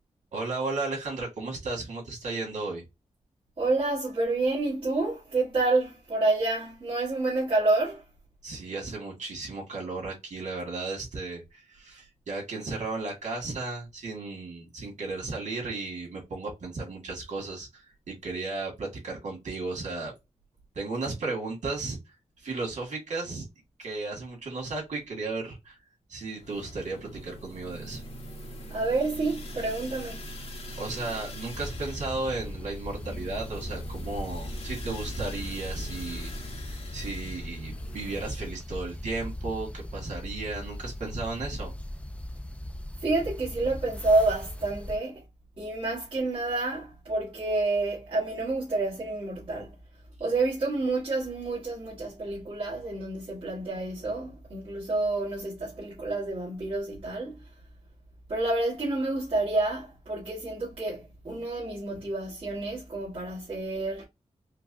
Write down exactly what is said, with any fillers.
Hola, hola Alejandra, ¿cómo estás? ¿Cómo te está yendo hoy? Hola, súper bien. ¿Y tú? ¿Qué tal por allá? ¿No es un buen de calor? Sí, hace muchísimo calor aquí, la verdad, este, ya aquí encerrado en la casa, sin, sin querer salir y me pongo a pensar muchas cosas y quería platicar contigo, o sea, tengo unas preguntas filosóficas que hace mucho no saco y quería ver si te gustaría platicar conmigo de eso. A ver, sí, pregúntame. O sea, ¿nunca has pensado en la inmortalidad? O sea, ¿cómo, si te gustaría, si, si vivieras feliz todo el tiempo, qué pasaría? ¿Nunca has pensado en eso? Fíjate que sí lo he pensado bastante y más que nada porque a mí no me gustaría ser inmortal. O sea, he visto muchas, muchas, muchas películas en donde se plantea eso, incluso, no sé, estas películas de vampiros y tal. Pero la verdad es que no me gustaría porque siento que una de mis motivaciones como para ser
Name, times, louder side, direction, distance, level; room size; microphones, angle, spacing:
voice 1, 0.3-2.8 8.4-20.1 20.8-22.0 22.4-23.5 23.8-25.8 26.1-28.0 30.8-36.3 36.6-41.8, right 3 dB, 85° right, 1.9 m, -34 dB
voice 2, 3.6-8.0 28.7-30.2 43.0-45.2 45.6-49.7 50.2-57.5 58.3-64.0, right 2 dB, 50° right, 1.5 m, -29 dB
sound 1, 26.3-38.2, equal, 55° left, 1.1 m, -42 dB
sound 2, 31.5-45.0, left 1 dB, 10° left, 0.4 m, -38 dB
4.5 x 2.3 x 2.6 m
wide cardioid pair, 175°, 12 cm